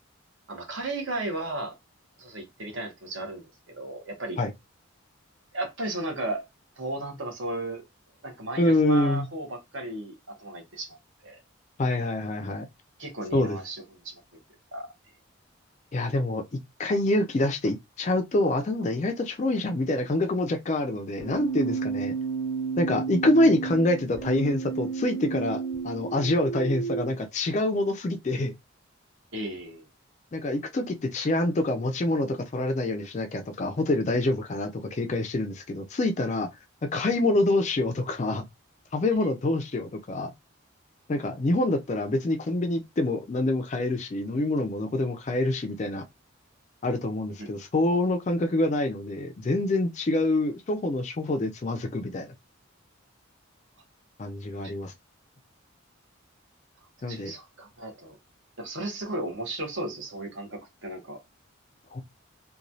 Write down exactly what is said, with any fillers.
あ、まあ、海外は、そうそう行ってみたいな気持ちはあるんですけど、やっぱり、はい。やっぱりそのなんか、登壇とかそういう、なんかマうイナスなーん。方ばっかり頭がいってしまって、はいはいはいはい。結構二そうです。の足を踏んでしまってるというか、いや、でも、一回勇気出していっちゃうと、あ、なんだ、意外とちょろいじゃん、みたいな感覚も若干あるので、なんていうんですかね。なんか、行く前に考えてた大変さと、着いてから、あの、味わう大変さが、なんか違うものすぎて、ええなんか行くときって治安とか持ち物とか取られないようにしなきゃとか、ホテル大丈夫かなとか警戒してるんですけど、着いたら、買い物どうしようとか、食べ物どうしようとか、なんか日本だったら別にコンビニ行っても何でも買えるし、飲み物もどこでも買えるしみたいな、あると思うんですけど、その感覚がないので、全然違う、初歩の初歩でつまずくみたいな感じがあります。なので、確かにそう考えると、でもそれすごい面白そうですよ、そういう感覚ってなんか。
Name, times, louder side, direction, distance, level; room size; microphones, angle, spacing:
voice 1, 0.5-1.7 2.2-4.4 5.5-6.4 6.8-7.8 8.2-11.0 11.2-11.4 13.0-14.2 14.7-14.9 29.3-29.9 39.2-39.3 47.4-47.5 57.0-58.2 58.6-61.2, right 2 dB, 60° right, 0.9 m, -35 dB
voice 2, 8.6-9.3 11.8-12.7 13.3-13.6 15.9-16.4 16.8-22.1 22.8-28.5 30.3-36.5 36.8-38.4 38.9-40.3 41.1-46.0 46.8-52.3 54.2-54.9 57.0-57.3 61.9-62.0, left 2 dB, 35° left, 0.3 m, -26 dB
Keyboard (musical), 21.2-27.1, right 5 dB, ahead, 0.7 m, -32 dB
3.0 x 2.2 x 2.6 m
head